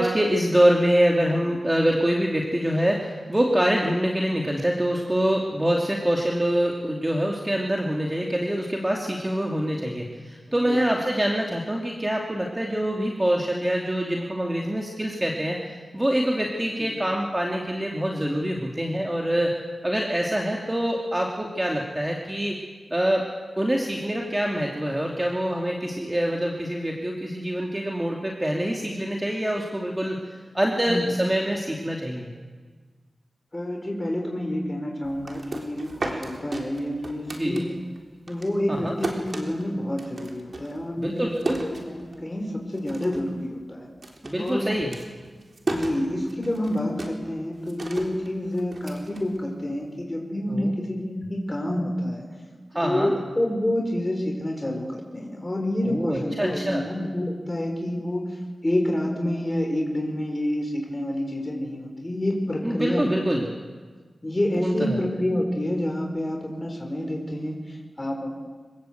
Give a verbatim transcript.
आज के इस दौर में अगर हम अगर कोई भी व्यक्ति जो है वो कार्य ढूँढने के लिए निकलता है तो उसको बहुत से कौशल जो है उसके अंदर होने चाहिए, कह लीजिए उसके पास सीखे हुए होने चाहिए। तो मैं आपसे जानना चाहता हूँ कि क्या आपको लगता है जो भी कौशल या जो जिनको हम अंग्रेज़ी में स्किल्स कहते हैं, वो एक व्यक्ति के काम पाने के लिए बहुत ज़रूरी होते हैं? और अगर ऐसा है तो आपको क्या लगता है कि अ, उन्हें सीखने का क्या महत्व है? और क्या वो हमें किसी अ, मतलब किसी व्यक्ति को किसी जीवन के एक मोड़ पे पहले ही सीख लेना चाहिए या उसको बिल्कुल अंत समय में सीखना चाहिए? अ, जी, पहले तो मैं ये कहना चाहूँगा कि ये जो कौशलता है या फिर ये जी, स्किल जी। है, वो एक हाँ, व्यक्ति हाँ। के जीवन में बहुत ज़रूरी होता है और मुझे बिल्कुल, लगता है बिल्कुल। कहीं न कहीं सबसे ज़्यादा ज़रूरी होता है। बिल्कुल और सही है। जी, इसकी जब हम बात करते हैं तो ये चीज़ काफ़ी लोग करते हैं कि जब भी उन्हें हुँ। किसी चीज़ की काम होता है, हाँ, तो हाँ। तब वो चीज़ें सीखना चालू करते हैं और ये जो ओह! अच्छा, कौशलता अच्छा। होती है ना, मुझे लगता है कि वो एक रात में या एक दिन में ये सीखने वाली चीज़ें नहीं होती, ये एक हुँ, प्रक्रिया बिल्कुल, होती बिल्कुल। है। ये ऐसी एक पूर्णतः। प्रक्रिया होती है जहाँ पे आप अपना समय देते हैं, आप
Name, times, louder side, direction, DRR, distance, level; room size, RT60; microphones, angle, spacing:
voice 1, 0.0-15.6 15.9-19.6 19.8-22.6 22.9-23.2 23.6-30.2 30.5-32.3 37.3-37.6 38.7-39.0 41.0-41.6 44.2-44.9 50.5-50.7 52.7-53.1 55.8-56.8 62.6-63.4 64.6-65.0, equal, 20° right, -1 dB, 2.7 m, -25 dB
voice 2, 33.5-37.8 38.3-43.9 44.3-44.7 45.7-52.3 52.8-63.1 64.2-68.3, left 1 dB, 25° left, 1 dB, 4.6 m, -28 dB
sound 1, 35.0-38.0 38.3-42.4 42.7-43.3 43.6-49.9, right 2 dB, 55° right, 3.8 m, -35 dB
26.0 x 18.5 x 8.0 m, 1.5 s
wide cardioid pair, 65°, 0 cm